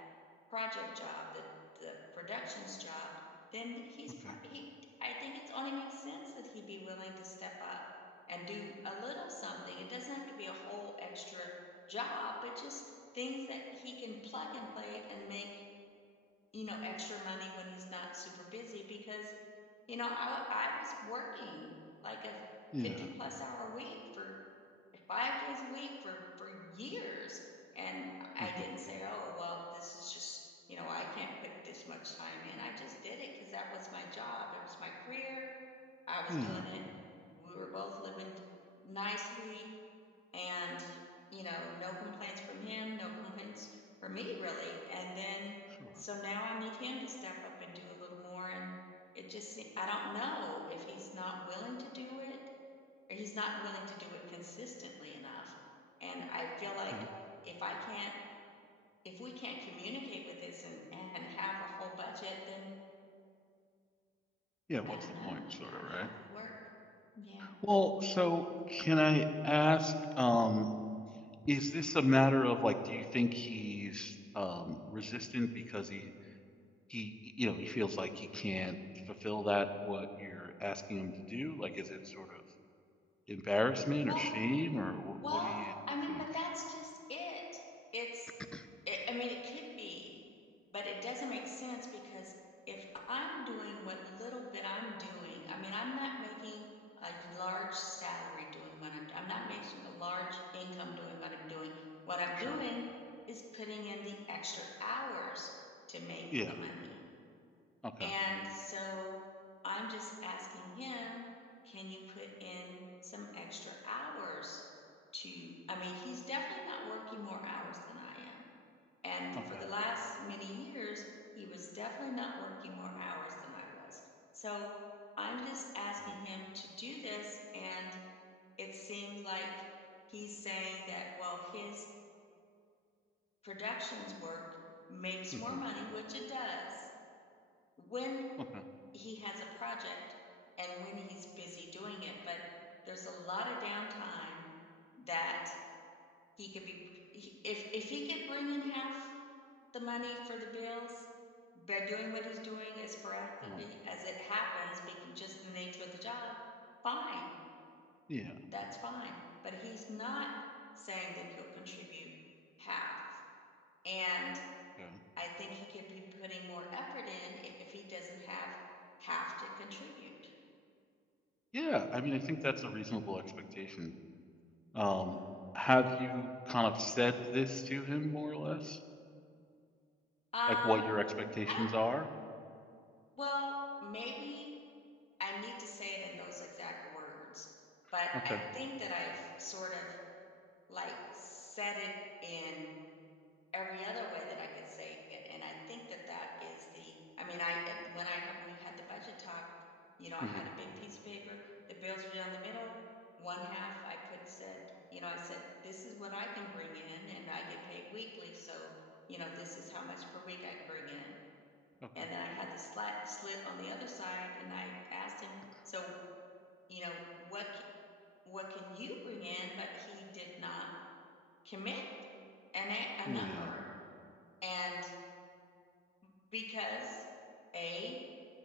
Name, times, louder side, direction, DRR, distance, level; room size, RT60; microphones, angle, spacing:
voice 1, 0.5-1.4 1.8-3.1 3.5-4.6 5.0-7.8 8.3-11.5 11.9-12.8 13.1-15.5 16.5-19.3 19.9-21.7 22.0-22.4 22.8-24.3 25.1-27.4 27.7-30.4 30.7-35.5 36.1-36.8 37.3-38.4 38.8-39.7 40.3-41.0 41.3-45.5 46.0-48.7 49.1-52.4 53.1-55.5 56.0-57.1 57.4-58.1 59.0-62.7 64.8-66.5 67.2-67.6 84.1-84.3 85.2-87.6 87.9-88.3 88.9-90.2 90.7-92.3 92.7-96.7 97.0-102.8 103.3-105.5 105.9-107.0 108.0-109.1 109.6-111.2 111.6-112.8 113.0-114.6 115.1-118.4 119.0-121.1 121.4-124.0 124.3-124.7 125.2-128.0 128.6-129.5 130.1-131.8 133.4-134.4 134.9-136.7 137.8-138.2 138.9-140.0 140.6-142.4 142.8-144.4 145.0-145.6 146.4-146.8 147.1-149.1 149.7-151.0 151.6-156.3 156.8-157.3 158.5-159.2 159.4-160.3 160.8-162.1 162.6-163.2 163.8-164.4 165.2-168.6 169.0-170.3 180.3-180.9 181.5-181.7 183.2-183.6 183.8-184.5 185.2-187.5 187.9-190.0 190.7-192.0 192.2-192.7 193.5-199.4 200.0-201.4 201.7-202.8 203.2-204.6 204.9-208.7 209.1-211.2 211.9-215.3 215.7-215.9 216.7-217.6 218.3-220.7 221.4-222.1 222.5-223.7 224.4-224.9 226.3-227.0 227.5-228.0, left 2 dB, 30° left, 0 dB, 2.1 m, -43 dB
voice 2, 36.3-36.6 45.8-46.0 56.9-57.1 64.7-66.1 67.4-70.7 71.4-76.1 76.9-78.8 79.1-82.4 83.3-85.6 88.5-88.7 106.3-106.6 107.8-108.1 119.5-119.6 135.3-135.6 138.5-138.6 153.4-153.6 158.1-158.3 164.8-165.0 171.5-173.2 173.5-173.9 174.7-175.2 175.5-178.8 180.6-182.1 188.3-188.4 200.2-200.4 211.8-211.9 223.1-223.5, left 1 dB, 5° left, 8 dB, 0.7 m, -35 dB
9.6 x 9.0 x 6.3 m, 2.3 s
cardioid pair, 90°, 20 cm